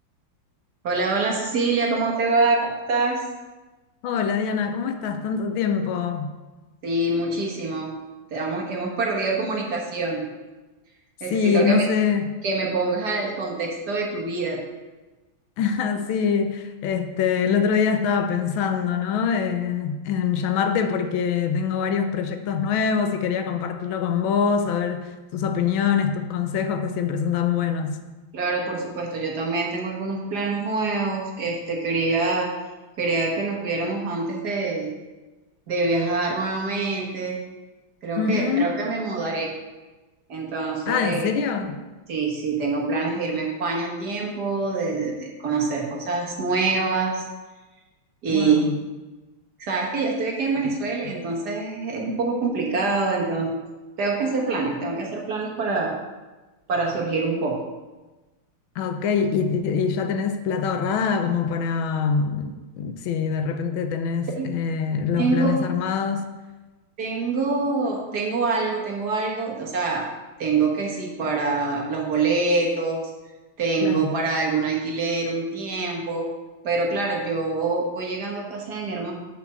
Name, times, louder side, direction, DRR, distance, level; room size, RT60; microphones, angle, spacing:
voice 1, 0.8-3.2 6.8-7.9 8.3-10.3 11.2-11.9 12.4-14.6 28.3-32.5 33.0-34.9 35.7-37.4 38.0-39.5 40.3-41.3 42.1-47.2 48.2-48.7 49.6-53.5 54.0-55.9 56.7-57.6 64.4-64.5 65.2-65.6 67.0-70.0 70.4-73.0 73.6-76.3 76.6-79.1, right 3 dB, 55° right, -1 dB, 1.8 m, -25 dB
voice 2, 4.0-6.3 11.3-12.3 15.6-28.0 38.2-38.7 40.9-41.8 48.3-48.8 50.6-50.7 58.7-66.3 73.8-74.1, left 6 dB, 90° left, 7 dB, 1.5 m, -24 dB
6.0 x 5.3 x 6.9 m, 1.2 s
omnidirectional pair, 2.2 m